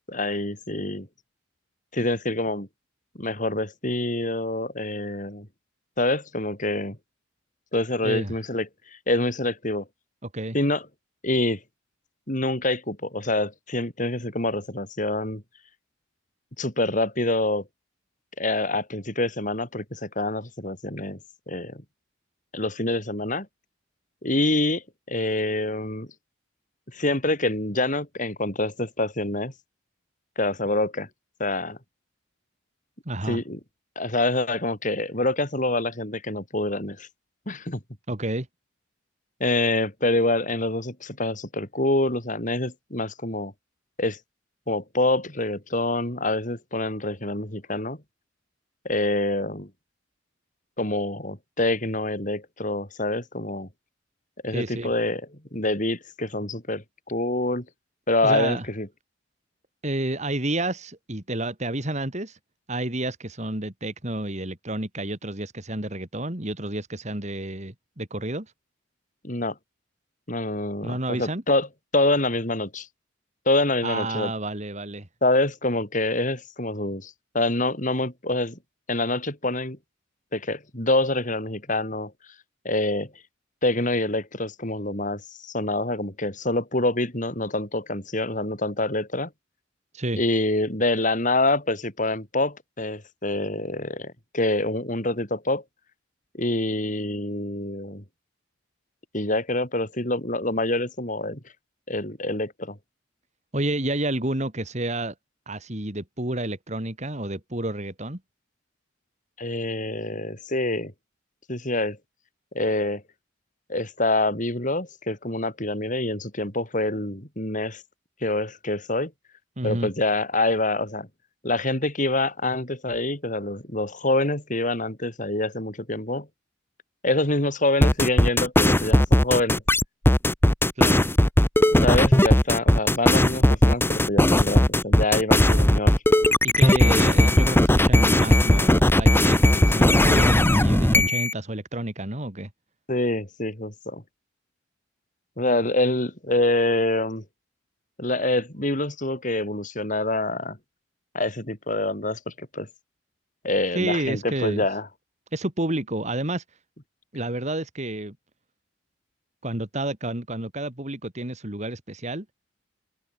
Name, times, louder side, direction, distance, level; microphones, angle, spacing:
voice 1, 0.1-1.1 1.9-2.7 3.2-5.5 6.0-7.0 7.7-8.7 9.1-9.9 10.5-10.9 11.2-11.6 12.3-15.4 16.6-17.6 18.4-21.2 21.5-21.8 22.5-23.5 24.2-26.1 26.9-29.5 30.4-31.1 31.4-31.8 33.3-33.6 34.0-37.1 37.5-37.8 39.4-43.5 44.0-44.2 44.7-48.0 48.9-49.7 50.8-53.7 54.4-55.2 55.5-57.7 58.1-58.9 69.2-69.6 70.3-71.7 71.9-72.9 73.5-74.3 75.2-78.6 78.9-79.8 80.3-82.1 82.6-83.1 83.6-89.3 90.1-95.6 96.3-98.0 99.1-101.4 101.9-102.8 109.4-110.9 111.5-112.0 112.5-113.0 113.7-117.8 118.2-119.1 119.6-121.1 121.4-126.3 127.0-129.6 131.8-136.0 142.9-144.0 145.4-147.2 148.0-150.6 151.1-152.7 153.4-154.9, left 2 dB, 40° left, 5.5 m, -26 dB
voice 2, 8.0-8.3 10.3-10.6 33.0-33.4 38.1-38.5 54.5-54.9 58.2-58.6 59.8-62.4 62.7-68.5 70.8-71.4 73.8-75.1 89.9-90.2 103.5-105.1 105.5-108.2 119.6-119.9 130.8-131.0 136.4-142.5 153.7-154.6 155.3-156.4 157.1-158.2 159.4-162.3, right 1 dB, 35° right, 2.9 m, -30 dB
sound 1, 127.8-141.3, left 1 dB, 10° left, 1.4 m, -18 dB
head